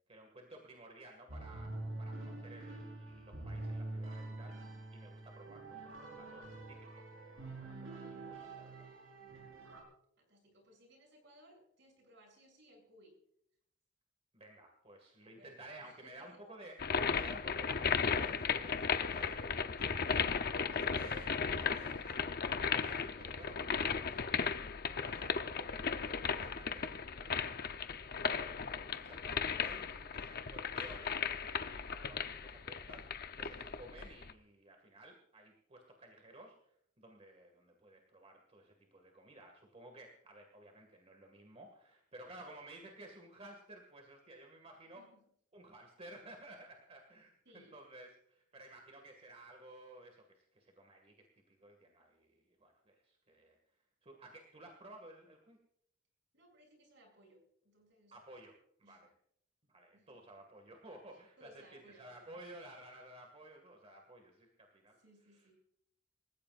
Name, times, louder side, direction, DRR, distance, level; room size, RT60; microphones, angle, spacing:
voice 1, 0.1-8.8 14.3-28.4 28.7-30.2 30.5-36.7 37.0-45.0 45.5-53.6 54.0-55.6 58.1-58.5 58.8-59.1 59.7-65.0 65.3-65.5, right 1 dB, 30° right, 2 dB, 2.0 m, -55 dB
sound 1, 1.3-9.8, right 2 dB, 80° right, 4.8 m, -46 dB
voice 2, 2.1-2.6 9.2-9.8 10.2-13.2 15.2-16.4 29.8-30.0 44.9-45.2 47.4-47.8 56.3-58.2 58.8-59.1 59.9-60.2 61.4-62.4 65.0-65.6, equal, 65° right, 1 dB, 7.3 m, -63 dB
sound 2, 16.8-34.3, left 6 dB, 50° left, 0.8 m, -36 dB
27.0 x 15.0 x 2.5 m, 0.71 s
head